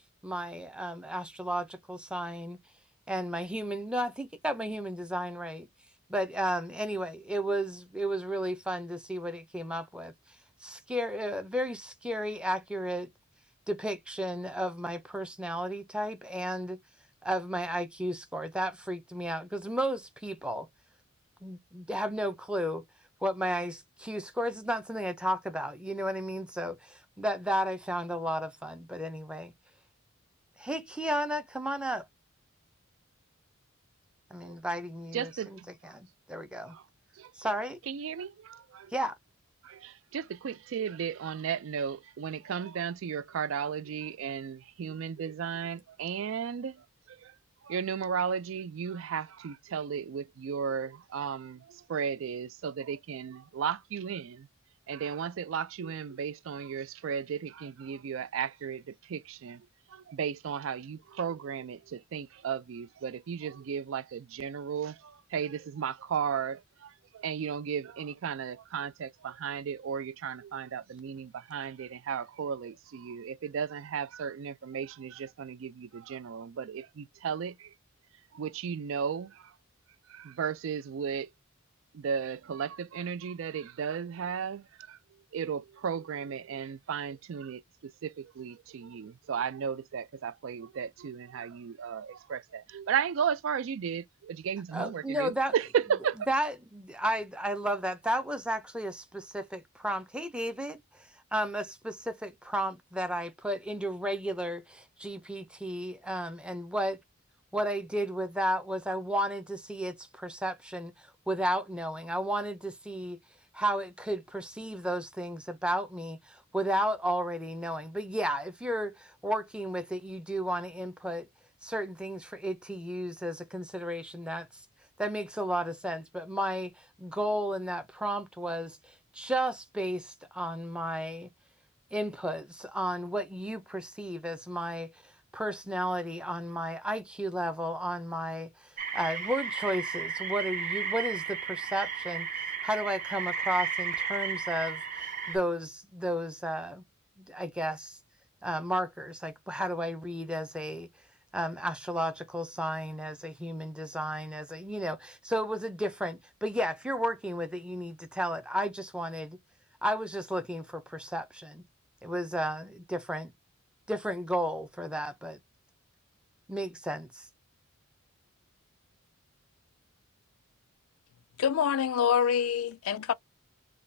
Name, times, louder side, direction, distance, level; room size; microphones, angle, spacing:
voice 1, 0.2-2.6 3.1-5.7 6.1-10.1 10.6-13.1 13.7-16.8 17.2-20.7 21.4-22.8 23.2-29.5 30.6-32.0 34.3-36.7 37.3-37.8 38.9-39.2 94.7-95.5 96.3-107.0 107.5-113.2 113.5-121.3 121.6-124.7 125.0-131.3 131.9-146.8 147.2-148.0 148.4-150.9 151.3-159.4 159.8-161.6 162.0-163.3 163.9-165.4 166.5-167.3, equal, 5° right, 0.6 m, -33 dB
voice 2, 35.1-35.9 36.7-36.8 37.2-37.3 37.9-38.9 39.6-47.3 47.6-54.5 54.9-77.7 78.3-79.5 80.1-81.3 81.9-85.0 85.3-96.3, right 7 dB, 70° right, 0.4 m, -35 dB
sound 1, 138.8-145.4, right 6 dB, 40° right, 0.9 m, -33 dB
voice 3, 171.4-173.1, left 8 dB, 85° left, 0.4 m, -26 dB
4.0 x 2.3 x 3.3 m
head